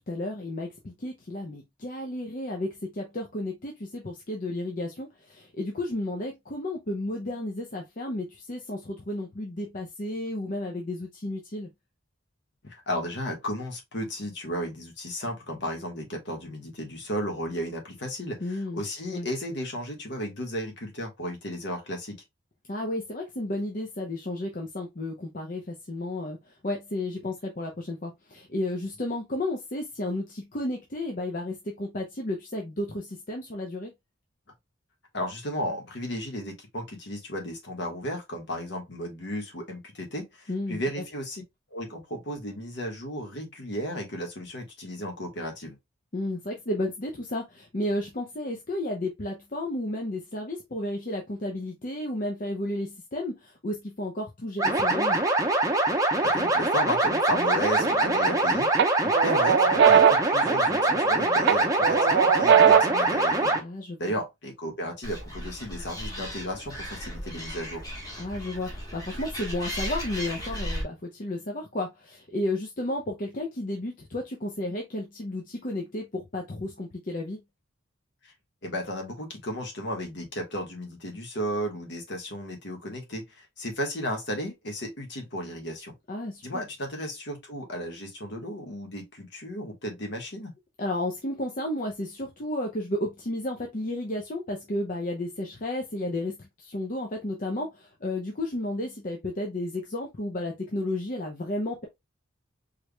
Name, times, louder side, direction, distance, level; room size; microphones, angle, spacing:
voice 1, 0.0-11.7 18.4-18.8 19.1-19.3 22.7-33.9 40.5-40.8 46.1-55.2 63.6-64.1 68.2-77.4 86.1-86.6 90.8-101.9, left 1 dB, 40° left, 0.7 m, -32 dB
voice 2, 12.6-22.2 35.1-41.4 41.7-45.8 56.2-58.7 59.0-63.6 64.0-67.8 78.2-78.3 78.6-85.9 86.4-90.5, equal, 55° left, 1.4 m, -34 dB
sound 1, 54.6-63.6, right 2 dB, 15° right, 0.7 m, -24 dB
sound 2, 57.8-58.4 58.8-61.1 61.5-63.1, right 7 dB, 55° right, 0.3 m, -21 dB
Animal, 65.0-70.8, equal, 20° left, 1.4 m, -36 dB
4.7 x 3.2 x 2.2 m
head